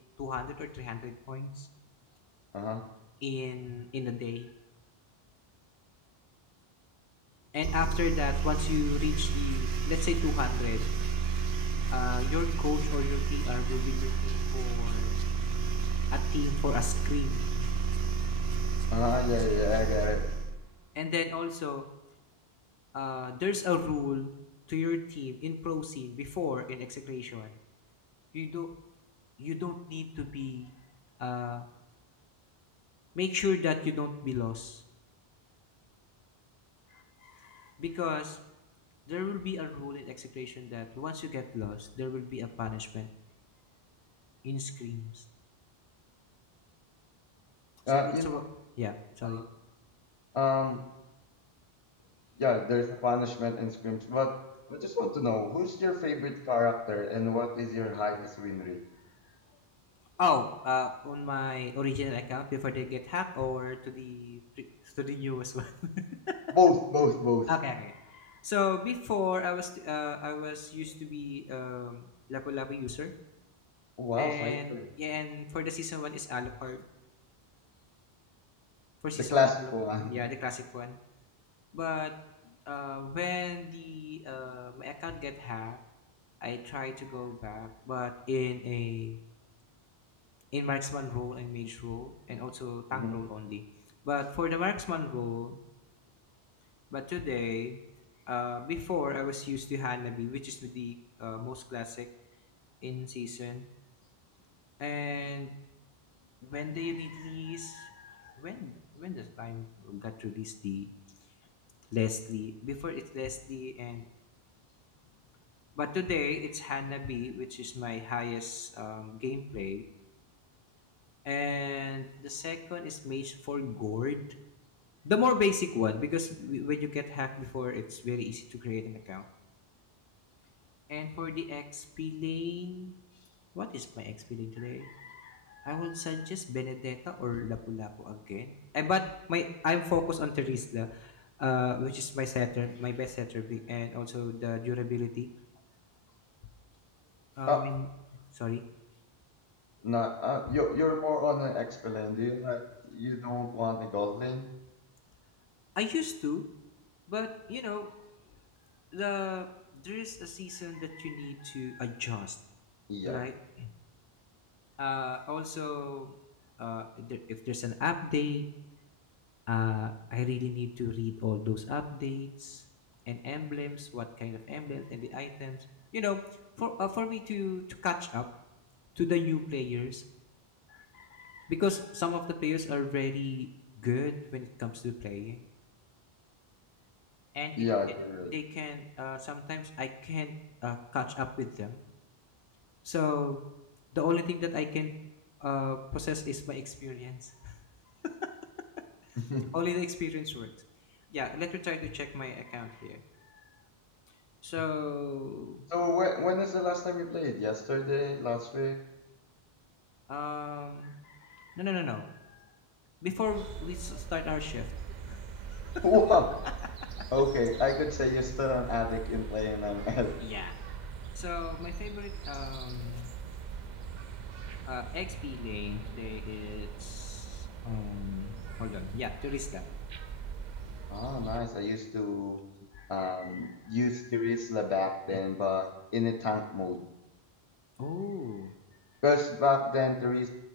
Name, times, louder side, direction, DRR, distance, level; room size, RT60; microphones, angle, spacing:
voice 1, 0.2-1.7 3.2-4.5 7.5-10.9 11.9-15.2 16.1-17.7 18.2-18.3 20.9-21.9 22.9-24.3 24.7-27.5 28.3-28.7 29.4-30.7 31.2-31.7 33.2-34.8 36.9-38.4 39.1-43.1 44.4-45.2 47.9-48.4 48.8-49.4 58.4-58.5 60.2-66.6 67.5-73.1 74.2-76.8 79.0-79.7 80.1-81.0 81.7-82.1 82.7-85.8 86.4-89.2 90.5-93.6 94.0-95.6 96.9-97.8 98.3-102.1 102.8-103.7 104.8-105.5 106.4-110.9 111.9-114.0 115.8-119.9 121.2-124.2 125.0-129.2 130.9-132.9 133.5-145.3 147.4-147.9 148.3-148.6 151.9-152.3 155.8-156.4 157.1-158.0 158.9-159.5 159.7-162.4 163.0-163.7 164.8-166.1 166.6-167.2 167.5-168.4 169.5-172.6 173.1-175.6 175.9-176.2 176.6-178.3 179.0-180.0 180.7-183.5 183.8-185.5 187.3-187.9 188.2-190.3 190.6-191.8 192.8-193.4 193.9-194.9 195.4-197.5 198.0-198.3 199.1-200.5 201.1-203.0 204.4-205.6 210.1-212.5 213.0-214.7 215.0-215.2 215.5-215.8 220.2-220.5 221.2-223.1 224.7-229.6 232.7-233.8 234.2-234.3 235.1-235.2 237.8-238.5, left 6 dB, 75° left, 7 dB, 0.8 m, -34 dB
sound 1, 7.6-20.6, right 5 dB, 80° right, 0.9 m, -30 dB
voice 2, 18.9-20.2 47.9-48.4 49.2-49.4 50.3-50.8 52.4-54.3 54.7-58.8 66.5-67.5 74.0-74.9 79.3-80.1 92.9-93.1 147.5-147.6 149.8-152.6 152.9-154.5 162.9-163.2 187.6-188.3 199.3-199.5 205.7-208.8 215.8-216.2 217.1-220.2 230.9-232.4 232.9-236.8 239.0-240.3, left 4 dB, 45° left, 2 dB, 0.5 m, -29 dB
sound 2, 213.3-231.4, right 6 dB, 55° right, 0.5 m, -41 dB
8.0 x 7.6 x 4.6 m, 0.96 s
omnidirectional pair, 1.0 m